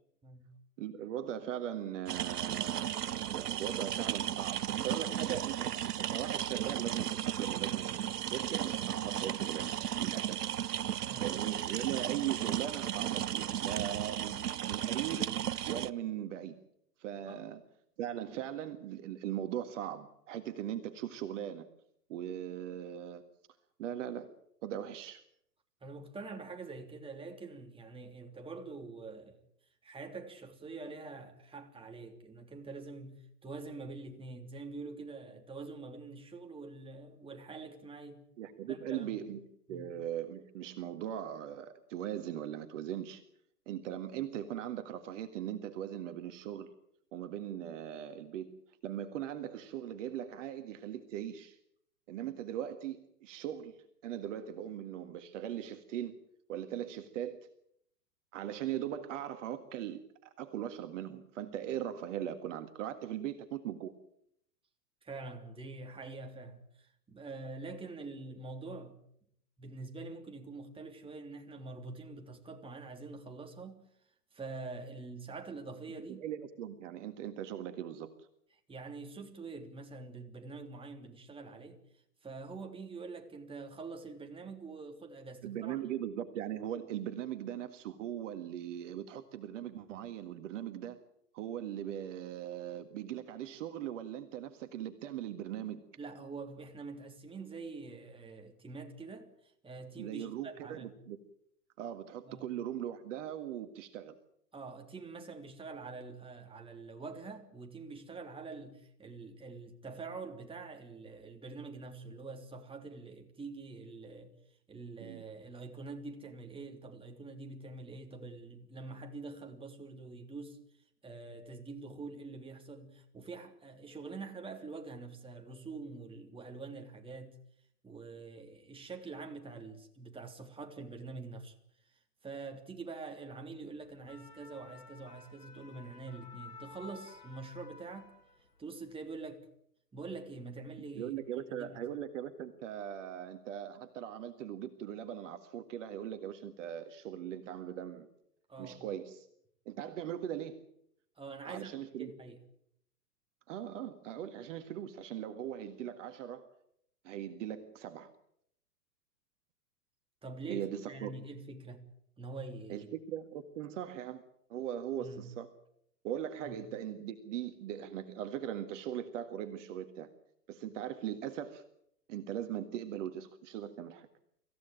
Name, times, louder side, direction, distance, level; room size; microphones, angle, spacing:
voice 1, 0.8-10.4 11.2-14.4 14.7-15.3 15.7-16.6 17.0-17.6 18.0-21.7 22.1-23.2 23.8-24.3 24.6-25.2 38.4-39.4 39.7-43.2 43.7-46.7 47.1-48.6 48.8-51.6 52.1-56.2 56.5-57.5 58.3-63.9 76.1-78.1 85.4-91.0 91.3-95.8 100.0-101.2 101.8-104.2 115.0-115.2 141.0-148.1 148.6-149.3 149.7-150.6 151.5-152.1 153.5-156.5 157.0-158.1 160.5-161.1 162.7-164.2 164.5-165.5 166.0-170.1 170.5-171.6 172.1-174.1, right 10 dB, 50° right, 1.9 m, -39 dB
sound 1, 2.1-15.9, right 11 dB, 70° right, 0.9 m, -35 dB
voice 2, 25.8-29.4 29.8-38.2 38.7-39.3 39.7-39.9 65.0-69.0 69.6-73.8 74.3-76.3 78.7-81.8 82.2-85.9 96.0-100.9 102.2-102.5 104.5-114.3 114.7-120.6 121.0-127.4 127.8-131.5 132.2-138.2 138.6-139.5 139.9-141.8 148.5-148.8 151.2-152.4 160.2-161.8 162.2-162.9 165.0-165.3 166.4-166.6, right 3 dB, 10° right, 3.3 m, -45 dB
Parisian fire truck siren, 133.8-138.6 138.9-139.2, left 4 dB, 75° left, 7.1 m, -53 dB
25.5 x 16.0 x 9.0 m
figure-of-eight pair, 110°, 47 cm